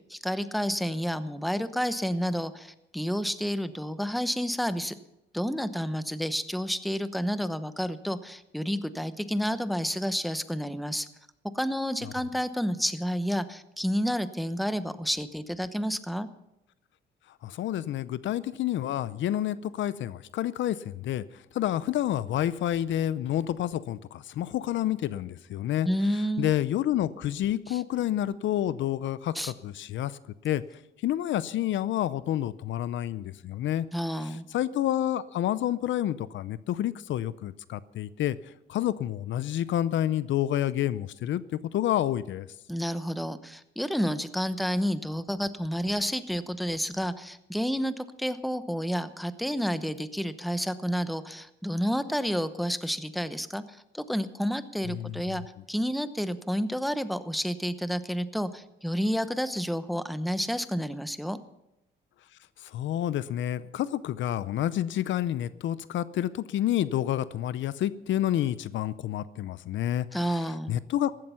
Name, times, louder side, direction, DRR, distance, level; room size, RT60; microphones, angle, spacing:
voice 1, 0.1-5.0 5.3-11.1 11.5-16.3 25.8-26.5 27.7-27.8 29.3-29.5 33.9-34.4 42.7-55.4 55.7-61.4 70.1-70.7, equal, ahead, 12 dB, 0.9 m, -30 dB
voice 2, 17.4-21.2 21.5-25.9 26.4-30.1 30.4-30.6 31.0-33.9 34.5-38.4 38.7-42.5 54.9-55.2 62.6-71.1, left 12 dB, 70° left, 17 dB, 0.6 m, -29 dB
15.5 x 12.5 x 5.7 m, 0.87 s
cardioid pair, 90°, 20 cm